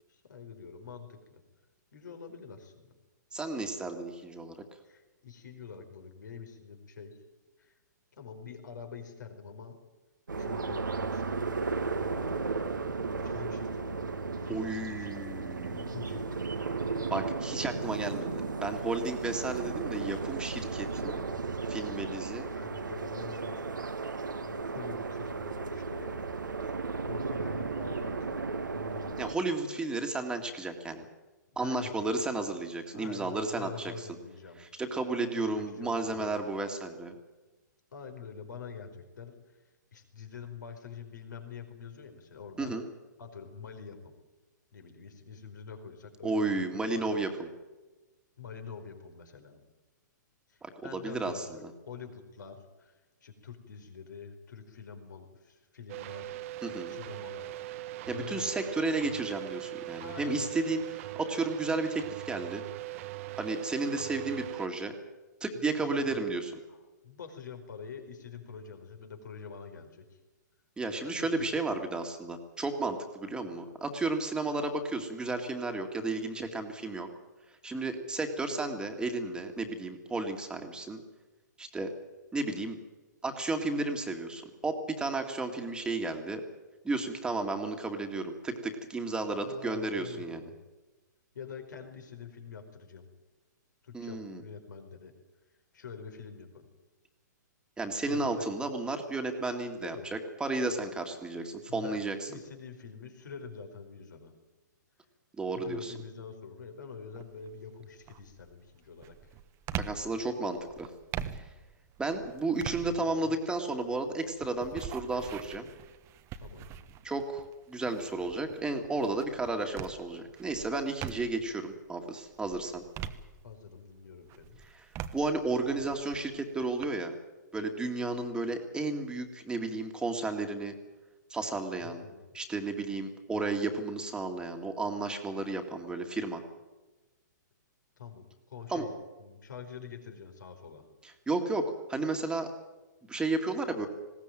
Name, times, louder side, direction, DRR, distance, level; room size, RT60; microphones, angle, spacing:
voice 1, 0.1-1.4 1.9-2.9 4.8-7.2 7.6-7.8 8.2-9.8 10.3-12.5 13.2-14.0 14.4-16.6 22.5-23.9 24.4-26.2 27.1-29.2 31.6-32.2 32.9-34.7 35.4-36.4 37.9-39.6 39.9-42.8 43.2-44.2 44.7-47.2 48.4-49.6 50.5-56.4 56.9-57.5 58.1-58.5 60.0-60.5 65.5-66.4 66.7-70.2 71.0-71.6 89.4-90.6 91.3-93.1 93.8-95.1 95.7-96.7 98.1-98.5 99.8-100.1 101.7-104.3 105.5-109.4 112.6-113.4 116.4-116.7 123.4-124.6 131.8-132.4 138.0-140.9, left 6 dB, 75° left, 4 dB, 4.8 m, -46 dB
voice 2, 3.3-4.5 14.5-15.9 17.1-21.3 21.7-22.5 29.2-31.1 31.6-34.1 34.6-37.1 42.6-42.8 46.2-47.5 50.6-51.7 56.6-56.9 58.1-62.6 63.4-64.9 65.4-66.5 70.8-77.1 77.6-81.0 81.6-81.9 82.3-82.8 83.2-86.4 86.8-90.4 93.9-94.4 97.8-102.3 105.4-105.9 109.8-110.9 111.3-111.5 112.0-115.7 117.0-122.8 124.6-124.9 125.1-127.1 127.5-130.7 131.3-132.0 132.3-136.4 138.7-138.8 141.0-141.6 141.9-142.5 143.1-143.9, right 3 dB, 10° right, 4 dB, 2.2 m, -33 dB
sound 1, 10.3-29.3, right 4 dB, 90° right, 1.8 m, -35 dB
sound 2, 55.9-64.7, right 17 dB, 45° right, 1.0 m, -40 dB
sound 3, 107.1-107.5 108.0-121.5 122.0-123.8 124.3-126.8, right 9 dB, 30° right, 1.2 m, -43 dB
20.5 x 17.0 x 9.2 m, 1.2 s
hypercardioid pair, 125°, 10 cm